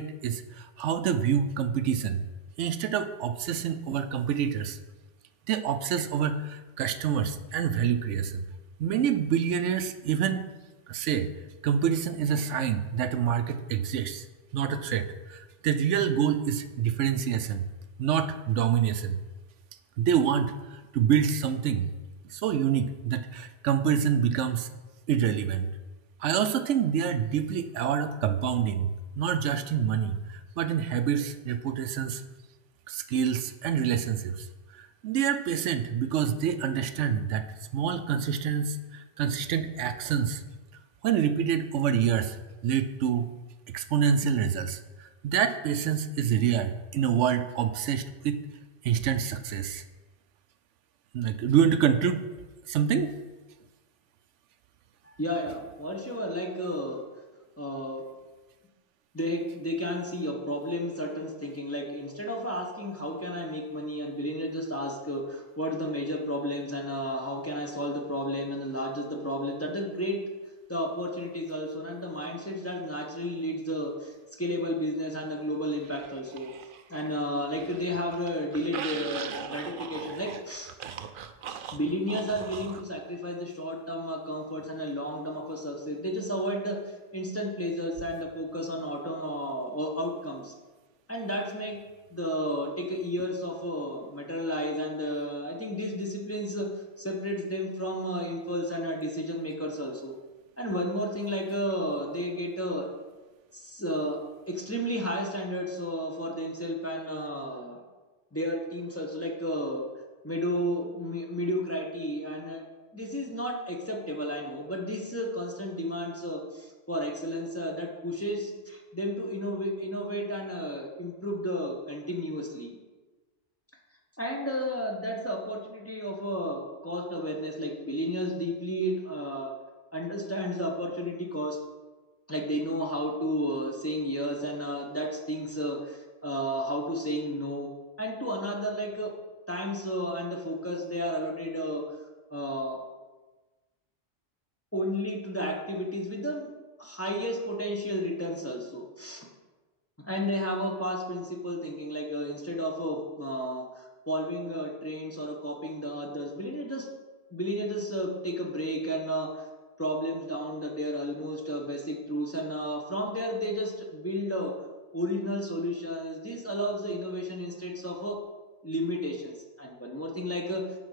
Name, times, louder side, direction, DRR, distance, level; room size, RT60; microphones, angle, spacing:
voice 1, 0.0-2.2 2.6-4.8 5.5-8.4 8.8-10.5 10.9-11.3 11.6-14.2 14.5-17.7 18.0-19.2 20.0-21.9 22.3-24.7 25.1-25.7 26.2-28.9 29.2-32.2 32.9-34.5 34.7-37.4 37.7-40.4 41.0-42.4 42.6-43.3 43.7-48.4 48.8-49.8 51.1-52.2 52.7-53.1, right 8 dB, 85° right, 11 dB, 0.9 m, -27 dB
voice 2, 55.0-57.0 57.6-58.0 59.1-70.2 70.7-76.5 76.9-80.7 81.7-86.8 87.1-90.5 91.1-91.8 92.1-96.7 97.0-100.1 100.6-102.9 103.5-104.2 104.5-107.8 108.3-109.9 110.2-112.6 112.9-122.7 124.2-129.5 129.9-131.6 132.3-137.7 138.0-139.1 139.5-141.8 142.3-142.8 144.7-146.5 146.8-149.3 150.0-156.9 157.3-159.5 159.8-164.5 164.9-168.2 168.6-170.6, equal, 15° left, -1 dB, 1.1 m, -32 dB
sound 1, 75.8-77.2 77.5-82.8, right 7 dB, 55° right, 0.7 m, -40 dB
10.5 x 4.0 x 6.5 m, 1.2 s
omnidirectional pair, 1.2 m